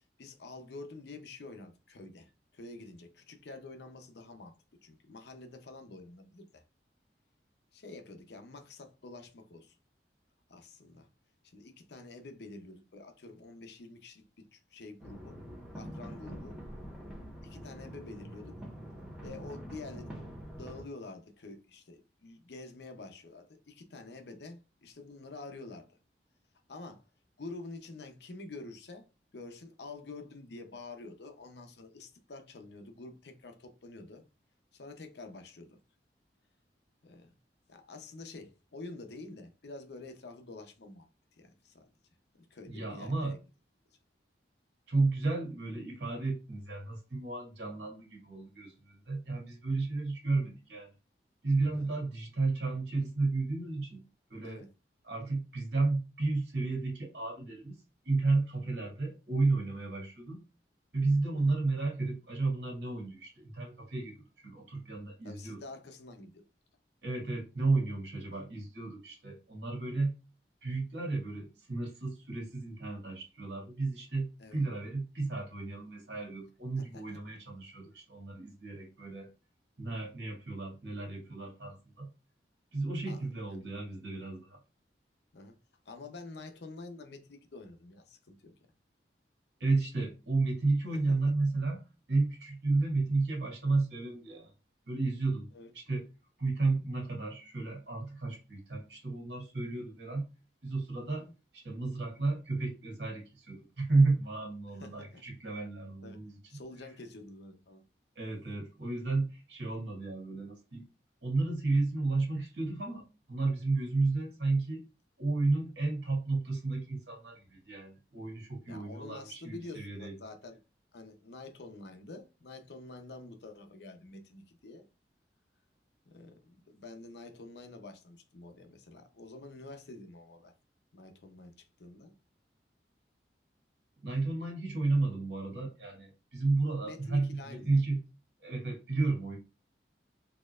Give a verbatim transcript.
Biz al gördüm diye bir şey oynardık köyde. Köye gidince. Küçük yerde oynanması daha mantıklı çünkü. Mahallede falan da oynanabilir de. Şey yapıyorduk ya, maksat dolaşmak olsun aslında. Şimdi iki tane ebe belirliyorduk. Böyle atıyorum on beş yirmi kişilik bir şey grubu. Akran grubu. İki tane ebe belirliyorduk. E, o diğerleri dağılıyorlardı köy işte. Gezmeye başlıyorlardı. İki tane ebe de işte bunları arıyorlardı. Ama grubun içinden kimi görürse görsün al gördüm diye bağırıyordu. Ondan sonra ıslıklar çalınıyordu. Grup tekrar toplanıyordu. Sonra tekrar başlıyordu. Ee, ya aslında şey oyun da değil de biraz böyle etrafı dolaşma muhabbeti yani sadece. Hani köyde Ya bir ama yerde. çok güzel böyle ifade ettiniz yani. Nasıl diyeyim, o an canlandı gibi oldu gözümün önünde. Ya biz böyle şeyler hiç görmedik yani. Biz biraz Evet. daha dijital çağın içerisinde büyüdüğümüz için böyle Evet. artık bizden bir üst seviyedeki abilerimiz internet kafelerde oyun oynamaya başlıyordu. Ve biz de Hı hı. onları merak edip acaba bunlar ne oynuyor işte. İnternet kafeye giriyorduk, şöyle oturup yanında Tabii siz de izliyorduk. arkasından gidiyordunuz. Evet evet, ne oynuyormuş acaba, izliyorduk işte. Onlar böyle büyükler ya, böyle sınırsız süresiz internet açtırıyorlardı. Biz işte bir Evet. lira verip bir saat oynayalım vesaire diyorduk. Onun gibi oynamaya çalışıyorduk işte, onları izleyerek böyle ne, ne yapıyorlar, neler yapıyorlar tarzında. Biz o A- şekilde oldu ya, bizde biraz daha. Hı hı. Ama ben Night Online'da Metin ikide oynadım ya. Sıkıntı yok yani. Evet, işte o Metin iki oynayanlar mesela benim küçüklüğümde Metin ikiye başlama sebebimdi ya. Böyle izliyordum. Evet. İşte bu item ne kadar, şöyle artı kaç bu item, işte bunlar söylüyordu falan. Biz o sırada işte mızrakla köpek vesaire kesiyorduk. Mağaranın orada daha küçük levellerde Tabii. olduğumuz için. Solucan kesiyordunuz böyle falan. Evet evet. O yüzden şey olmadı yani, böyle nasıl diyeyim. Onların seviyesine ulaşmak istiyorduk ama bunlar bizim gözümüzde sanki o oyunun en top noktasındaki insanlar gibiydi yani. O oyunu çok iyi Ya onun oynuyorlarmış aslını gibi bir biliyorsun bak seviyedeydi. zaten hani Night Online'dı. Night Online'dan bu tarafa geldim Metin iki diye. Ee, ben de Night Online'la başlamıştım oraya mesela. O zaman üniversitedeydim ama ben. Night Online çıktığında. Night Online hiç oynamadım bu arada. Yani bizim buralarda Metin iki ile herkes aynı Metin ya. iki, evet evet biliyorum oyun.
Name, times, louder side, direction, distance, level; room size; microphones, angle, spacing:
voice 1, 0.0-4.5 4.8-6.6 7.7-9.8 10.5-11.1 11.4-15.4 15.8-16.6 17.4-18.6 19.2-20.2 20.5-26.0 26.7-27.0 27.4-29.1 29.3-34.2 34.7-35.8 37.0-37.4 37.7-41.1 41.4-41.9 42.4-43.4 51.7-52.0 54.4-54.7 61.3-61.6 65.2-66.4 74.4-74.6 76.8-77.2 83.1-83.6 85.3-85.6 85.9-88.5 90.9-91.2 95.5-95.7 101.1-101.3 104.7-105.2 106.0-107.8 108.2-108.4 118.7-120.6 120.9-124.9 126.1-130.5 130.9-132.1 136.8-137.8, left 3 dB, 70° left, 0.7 m, -48 dB
sound 1, 15.0-20.8, equal, 5° right, 1.0 m, -45 dB
voice 2, 42.7-43.4 44.9-50.9 51.4-54.0 54.3-54.6 55.0-57.8 58.0-60.4 60.9-65.6 67.0-70.2 70.6-79.3 79.8-82.1 82.7-84.6 89.6-91.8 92.1-94.5 94.9-95.5 95.7-96.0 96.4-100.3 100.6-101.3 101.5-106.4 108.2-110.9 111.2-114.8 115.2-120.1 134.0-138.0 138.4-139.4, right 3 dB, 75° right, 2.1 m, -32 dB
4.2 x 2.8 x 2.4 m
head